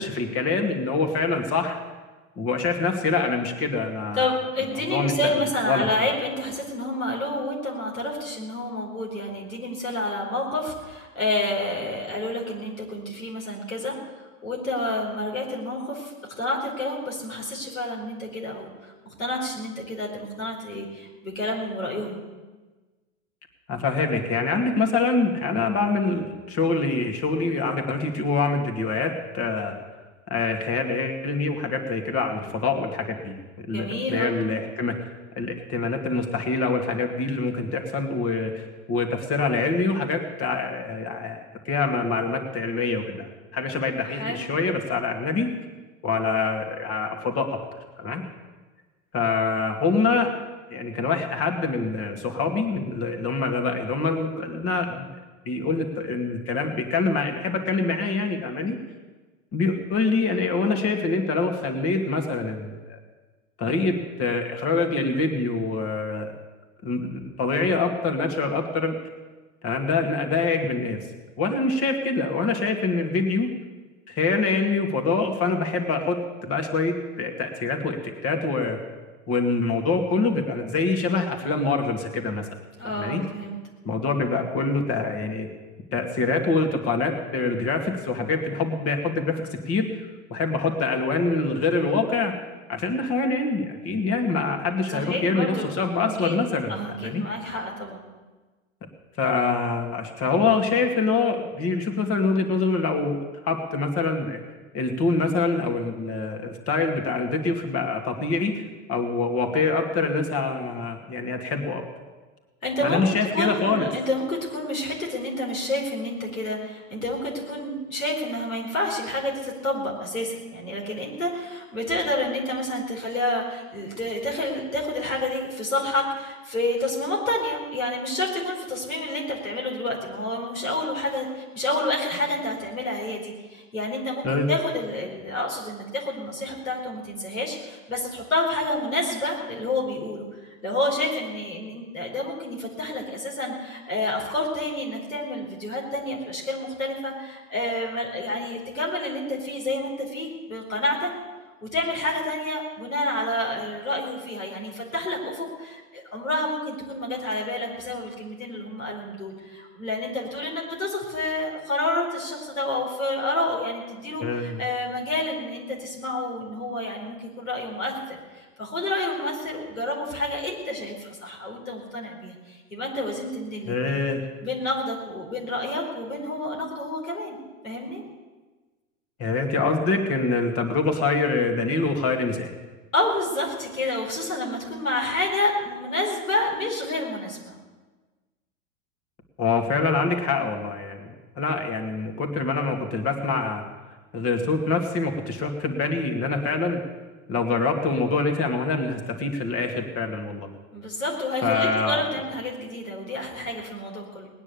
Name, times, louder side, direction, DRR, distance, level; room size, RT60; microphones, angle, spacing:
voice 1, 0.0-1.8 2.4-4.3 4.8-5.3 5.7-6.1 23.7-29.8 30.3-33.4 33.7-35.0 35.4-45.5 46.0-47.6 48.0-48.2 49.1-50.3 50.7-55.0 55.5-58.8 59.5-63.0 63.6-66.3 66.8-69.0 69.6-71.0 71.4-73.5 74.1-78.8 79.3-82.4 82.8-83.2 83.8-85.5 85.9-89.9 90.3-92.3 92.7-97.2 99.2-103.2 103.4-104.4 104.7-108.6 108.9-111.8 112.8-113.9 134.2-134.5 164.2-164.6 173.7-174.2 179.2-182.5 189.4-193.6 194.1-196.8 197.3-200.5 201.4-202.1, left 4 dB, 35° left, 4 dB, 2.3 m, -25 dB
voice 2, 4.1-14.0 14.4-18.9 19.2-22.2 33.7-34.4 44.0-44.4 82.8-83.6 94.9-95.9 96.2-96.4 96.7-98.0 112.6-151.1 151.6-174.0 174.4-177.4 177.6-178.0 182.9-187.6 200.7-204.3, left 1 dB, 90° left, -1 dB, 4.6 m, -29 dB
19.5 x 9.7 x 7.0 m, 1.3 s
hypercardioid pair, 100°, 39 cm